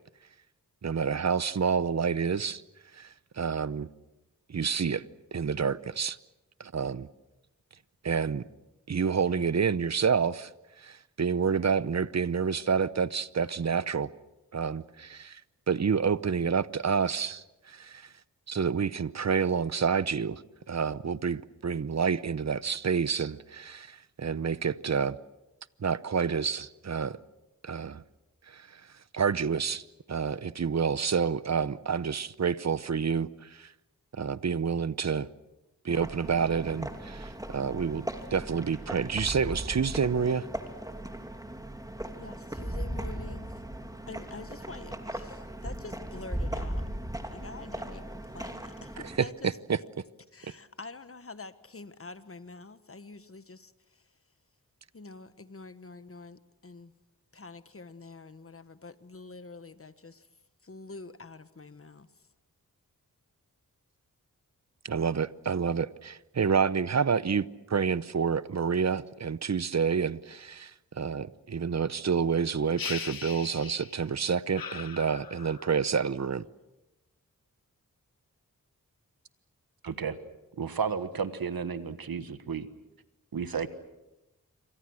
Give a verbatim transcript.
No matter how small the light is, um, you see it in the darkness. Um, and you holding it in yourself, being worried about it, being nervous about it, that's that's natural. Um, but you opening it up to us so that we can pray alongside you uh, will bring, bring light into that space and and make it uh, not quite as uh, uh, arduous, uh, if you will. So um, I'm just grateful for you uh, being willing to be open about it, and uh, we will definitely be praying. Did you say it was Tuesday, Maria? Yes, Tuesday morning. And I just want you to just, that just blurted out. Like, I didn't even plan that. just, I don't know how that came out of my mouth. I usually just, you know, ignore, ignore, ignore, and, and panic here and there and whatever. But literally that just flew out of my mouth. I love it. I love it. Hey, Rodney, how about you praying for Maria and Tuesday? And uh, even though it's still a ways away, pray for Bill's on September second, and uh, and then pray us out of the room. Okay. Well, Father, we come to you in the name of Jesus. We we thank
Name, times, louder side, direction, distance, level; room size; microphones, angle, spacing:
voice 1, 0.8-2.6 2.9-3.9 4.5-5.0 5.3-6.2 6.6-7.1 8.0-8.4 8.9-10.5 10.8-14.1 14.5-15.4 15.7-18.1 18.5-20.4 20.7-25.2 25.8-27.2 27.6-28.0 28.5-28.8 29.1-33.7 34.1-35.3 35.8-40.5 49.0-49.3 49.7-49.8 64.8-76.4, right 6 dB, 50° right, 0.8 m, -28 dB
sound 1, 35.9-49.2, right 1 dB, 10° right, 2.8 m, -38 dB
voice 2, 42.2-43.6 44.1-46.8 47.3-49.6 50.3-54.0 54.9-56.9 57.3-60.3 60.6-62.1, left 3 dB, 40° left, 1.4 m, -46 dB
sound 2, 72.8-74.1 74.5-75.8, left 6 dB, 80° left, 1.4 m, -39 dB
voice 3, 79.8-80.2 80.6-82.7 83.3-83.7, right 6 dB, 85° right, 1.4 m, -32 dB
27.5 x 24.5 x 6.4 m
wide cardioid pair, 65°, 35 cm